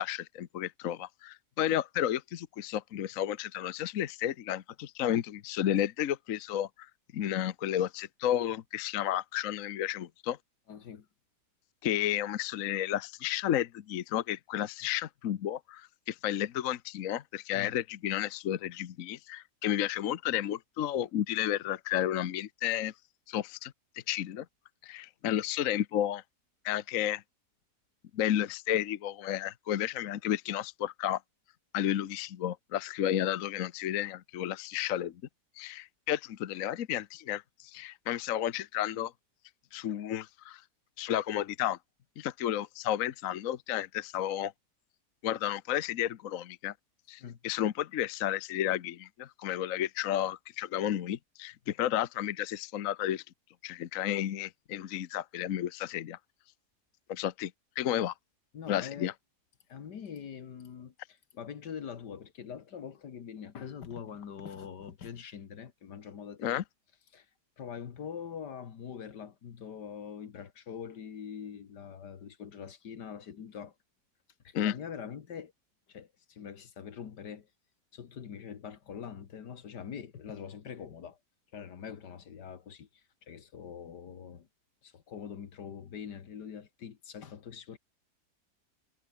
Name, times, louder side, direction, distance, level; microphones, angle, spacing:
voice 1, 0.0-10.4 11.8-22.9 23.3-23.7 24.1-24.5 24.8-26.2 26.6-27.2 28.1-31.2 31.7-35.2 35.6-39.1 39.7-40.6 41.0-41.8 42.2-44.5 45.2-46.7 47.1-53.2 53.6-56.2 57.1-57.5 57.8-58.1 58.7-59.1 66.4-66.6 74.5-74.7, left 11 dB, 60° left, 1.2 m, -32 dB
voice 2, 10.7-11.1 17.5-17.8 47.2-47.4 58.5-59.1 59.7-66.6 67.1-67.3 67.6-73.7 74.4-75.5 75.9-77.5 77.9-81.2 81.5-84.5 84.8-87.8, left 7 dB, 80° left, 2.2 m, -43 dB
omnidirectional pair, 1.8 m